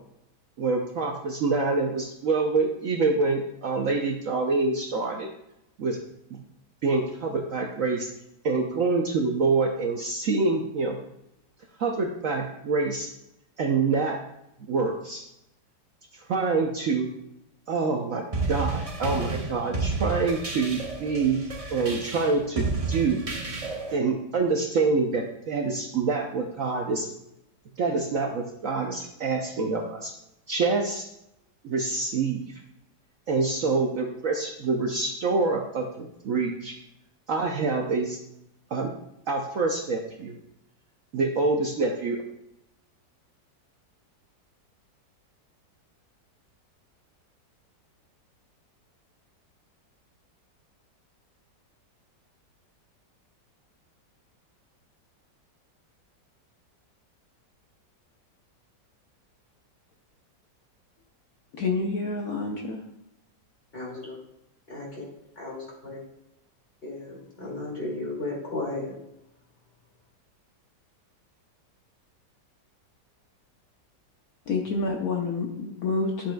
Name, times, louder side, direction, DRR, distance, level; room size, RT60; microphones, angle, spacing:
voice 1, 0.6-5.3 5.8-6.0 6.8-8.1 8.4-11.0 11.8-13.1 13.6-14.2 14.7-15.2 16.3-17.1 17.7-21.4 21.7-23.2 23.9-27.1 27.8-30.1 30.5-31.1 31.6-32.4 33.3-36.7 37.3-38.2 38.7-38.9 39.3-40.3 41.1-42.2, right 4 dB, 60° right, 2 dB, 0.9 m, -26 dB
sound 1, 18.3-24.0, right 3 dB, 25° right, 0.8 m, -31 dB
voice 2, 61.6-62.8 74.5-76.3, left 3 dB, 60° left, 1 dB, 1.2 m, -28 dB
voice 3, 63.7-64.2 64.7-64.9 65.4-65.6 66.8-68.9, left 2 dB, 30° left, -3 dB, 2.6 m, -34 dB
10.5 x 7.7 x 2.3 m, 0.84 s
omnidirectional pair, 1.9 m